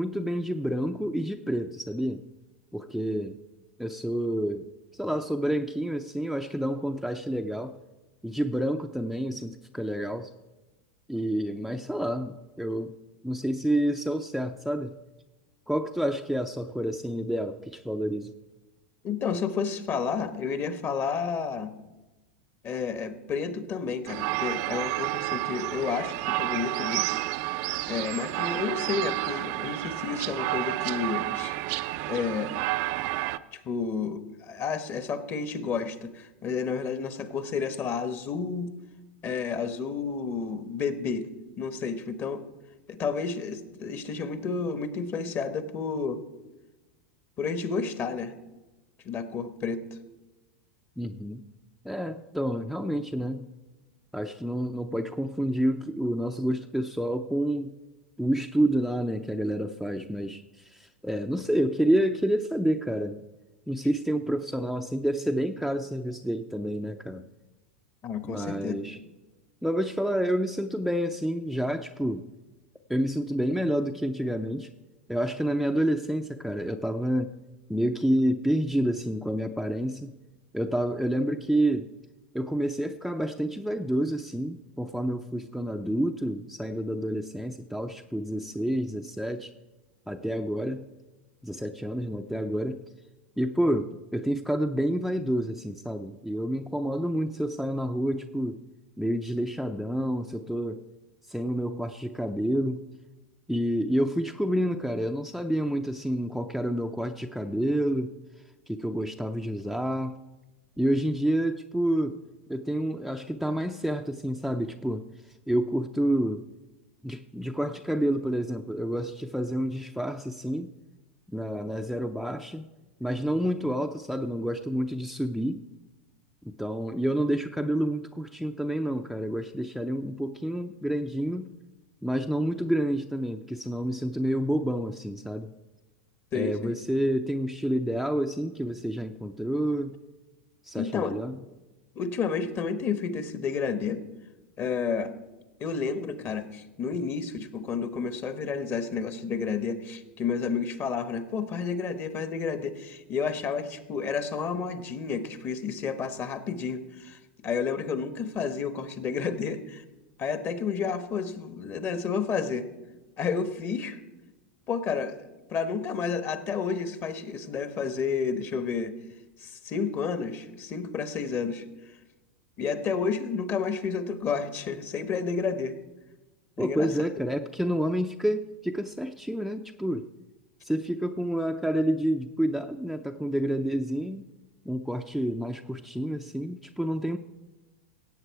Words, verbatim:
muito bem de branco e de preto, sabia? Porque eu sou, sei lá, eu sou branquinho assim, eu acho que dá um contraste legal. E de branco também, eu sinto que fica legal. E, mas sei lá, eu não sei se isso é o certo, sabe? Qual que tu acha que é a sua cor assim ideal, que te valoriza? Então, se eu fosse falar, eu iria falar é, é, preto também, cara, porque é uma coisa assim que eu acho que fica bonito ali. É, mas que eu não sei, né? Porque eu não sei se isso é uma coisa que, é, tipo, ah, é só porque a gente gosta. Mas aí, na verdade, nossa cor seria, sei lá, azul, é, azul bebê. Não sei, tipo, então, talvez esteja muito, muito influenciada por, por a gente gostar, né? Tipo, da cor preto. Uhum. É, então, realmente, né? Acho que não, não pode confundir o, que- o nosso gosto pessoal com o estudo lá, né, que a galera faz, mas é, não sei, eu queria, queria saber, cara. Não sei se tem um profissional assim, deve ser bem caro o serviço dele também, né, cara? Ah, com certeza. Mas, não vou te falar, eu me sinto bem assim, já, tipo, eu me sinto bem melhor do que antigamente. Eu acho que na minha adolescência, cara, eu tava meio que perdido, assim, com a minha aparência. Eu tava, eu lembro que eu comecei a ficar bastante vaidoso, assim, conforme eu fui ficando adulto, saindo da adolescência e tal, tipo, dezesseis, dezessete, até agora. Dezessete anos, né, até agora. E, pô, eu tenho ficado bem vaidoso, assim, sabe? E eu me incomodo muito se eu saio na rua, tipo, meio desleixadão, se eu tô sem o meu corte de cabelo. E, e eu fui descobrindo, cara, eu não sabia muito assim qual que era o meu corte de cabelo, o que que eu gostava de usar. E hoje em dia, tipo, eu tenho, eu acho que tá mais certo assim, sabe? Tipo, eu curto de, de corte de cabelo, por exemplo, eu gosto de fazer um disfarce assim, na, na zero baixa, mas não muito alto, sabe? Eu não gosto muito de subir. Então, e eu não deixo o cabelo muito curtinho também não, cara. Eu gosto de deixar ele um um pouquinho grandinho, mas não muito grande também, porque senão eu me sinto meio bobão assim, sabe? Sei, É, sei. você tem um estilo ideal assim que você já encontrou? Você acha Então, melhor? ultimamente eu também tenho feito esse degradê. É, eu lembro, cara, no início, tipo, quando começou a viralizar esse negócio de degradê, que meus amigos falavam, né? Pô, faz degradê, faz degradê. E eu achava que, tipo, era só uma modinha, que, tipo, isso, isso ia passar rapidinho. Aí eu lembro que eu nunca fazia o corte de degradê. Aí até que um dia, ah, fosse, eu vou fazer. Aí eu fiz. Pô, cara, pra nunca mais, até hoje isso faz, isso deve fazer, deixa eu ver, cinco anos, cinco pra seis anos. E até hoje nunca mais fiz outro corte, sempre é degradê. É Pô, pois é, engraçado. cara, é porque no homem fica, fica certinho, né? Tipo, você fica com a cara ali de, de cuidado, né? Tá com um degradêzinho, um corte mais curtinho assim, tipo, não tem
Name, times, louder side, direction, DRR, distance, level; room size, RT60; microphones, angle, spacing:
voice 1, 0.0-2.2 2.7-3.4 3.8-4.7 4.9-7.8 8.2-10.3 11.1-12.9 13.2-14.9 15.7-18.3 51.0-51.4 51.8-53.4 54.1-57.7 58.2-63.2 63.7-67.2 68.2-69.0 69.6-72.3 72.9-74.7 75.1-77.3 77.7-80.1 80.5-81.9 82.3-89.5 90.1-90.8 91.4-92.8 93.4-98.6 99.0-100.8 101.3-102.8 103.5-108.1 108.7-110.2 110.8-112.2 112.5-115.0 115.5-116.4 117.0-120.7 121.3-122.7 123.0-125.6 126.6-131.5 132.0-135.5 136.3-140.0 140.6-141.4 176.6-180.1 180.6-184.2 184.7-187.2, equal, ahead, 6 dB, 0.5 m, -29 dB
voice 2, 19.0-21.7 22.6-27.1 27.9-31.5 32.1-32.5 33.5-38.7 39.2-41.3 41.6-42.4 42.9-46.2 47.4-48.3 49.0-49.9 68.0-68.7 136.3-136.8 140.7-141.1 141.9-144.0 144.6-145.1 145.6-157.2 157.4-159.8 160.2-162.7 163.2-164.0 164.7-165.2 165.5-169.0 169.4-171.6 172.6-175.8 176.6-176.9, left 5 dB, 35° left, 11 dB, 1.2 m, -31 dB
sound 1, 24.1-33.4, right 17 dB, 55° right, 0.5 m, -30 dB
16.5 x 8.0 x 4.7 m, 1.1 s
hypercardioid pair, 100°, 6 cm